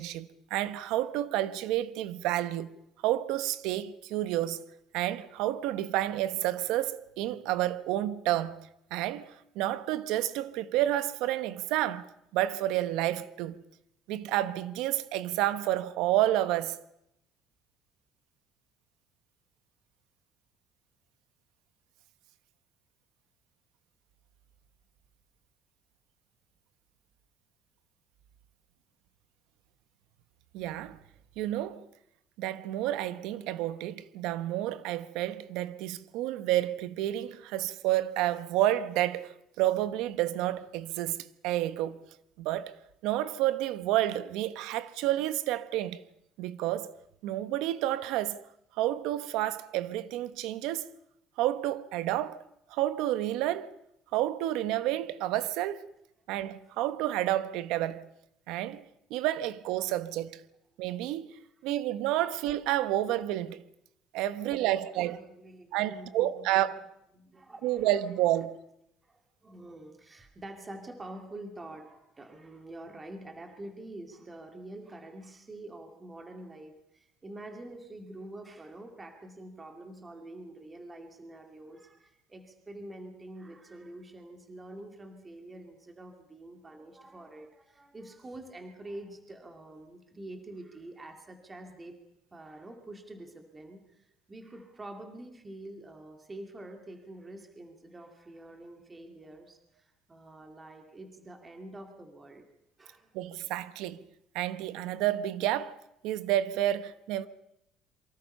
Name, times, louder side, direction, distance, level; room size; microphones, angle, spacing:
voice 1, 0.0-2.7 3.0-4.6 4.9-12.1 12.3-13.6 14.1-16.8 30.5-31.0 31.4-31.8 32.4-41.2 41.4-42.0 42.4-42.7 43.0-46.0 46.4-46.9 47.2-48.4 48.8-50.9 51.4-52.4 52.7-53.7 54.1-55.9 56.3-58.1 58.5-58.8 59.1-60.4 60.8-63.6 64.1-65.2 65.7-66.8 67.6-68.6 103.1-104.0 104.3-105.8 106.0-107.3, right 14 dB, 70° right, 1.2 m, -30 dB
voice 2, 64.3-66.8 67.1-68.1 69.0-92.0 92.3-102.4 102.8-103.1, right 1 dB, 15° right, 2.4 m, -46 dB
27.0 x 24.0 x 5.6 m
cardioid pair, 165°, 0 cm